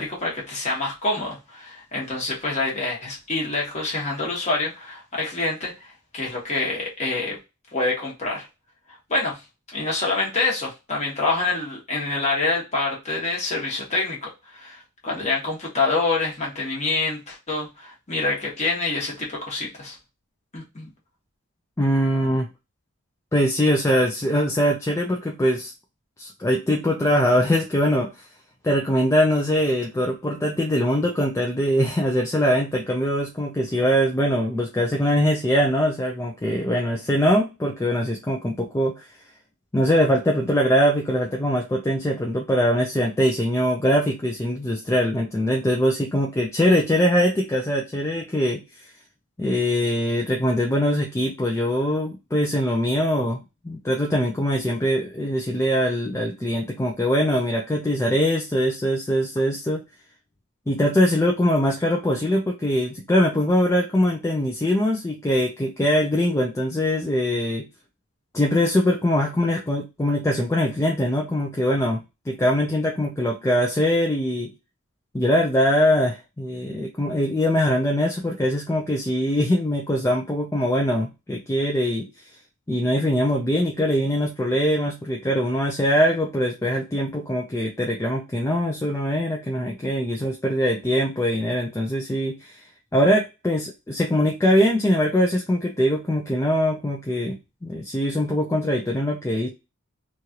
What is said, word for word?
para que te sea más cómodo. Entonces, pues la idea es irle aconsejando al usuario, al cliente, qué es lo que eh, puede comprar. Bueno, y no solamente eso, también trabajo en el, en el área del parte de servicio técnico. Cuando llegan computadores, mantenimiento, mira el que tiene y ese tipo de cositas. Mm, pues sí, o sea, sí, o sea, chévere porque pues hay tipo de trabajadores que, bueno, te recomiendan, no sé, el peor portátil del mundo con tal de hacerse la venta. En cambio, es como que si vas, bueno, buscarse una necesidad, ¿no? O sea, como que, bueno, este no, porque, bueno, si es como que un poco, no sé, le falta de pronto la gráfica, le falta como más potencia de pronto para un estudiante de diseño gráfico, diseño industrial, ¿me entiendes? Entonces vos sí como que chévere, chévere esa ética, o sea, chévere que eh, recomendés buenos equipos. Yo, pues en lo mío, trato también como de siempre eh, decirle al, al cliente como que, bueno, mira que utilizar esto, esto, esto, esto, esto. Y trato de decirlo como lo más claro posible porque, claro, me pongo a hablar como en tecnicismos y que, que queda el gringo. Entonces, eh, siempre es súper como baja comuni- co- comunicación con el cliente, ¿no? Como que, bueno, que cada uno entienda como que lo que va a hacer y, y yo la verdad eh, como he ido mejorando en eso porque a veces como que sí me costaba un poco como, bueno, ¿qué quiere? Y, y no definíamos bien y claro, ahí vienen los problemas porque claro, uno hace algo, pero después al tiempo como que te reclaman que no, eso no era, que no sé qué, y eso es pérdida de tiempo, de dinero, entonces sí, ahora pues se comunica bien, sin embargo a veces como que te digo como que no, como que eh, sí es un poco contradictorio en lo que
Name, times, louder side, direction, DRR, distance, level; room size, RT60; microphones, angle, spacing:
voice 1, 0.0-7.4 7.7-8.5 9.1-9.4 9.7-20.0 20.5-20.9, left 3 dB, 30° left, -3 dB, 1.2 m, -26 dB
voice 2, 21.8-22.5 23.3-25.7 26.2-28.3 28.6-39.1 39.7-48.9 49.4-59.8 60.7-67.7 68.3-74.5 75.1-82.3 82.7-92.6 92.9-99.5, equal, 10° left, 0 dB, 0.4 m, -22 dB
3.1 x 2.4 x 2.8 m, 0.26 s
head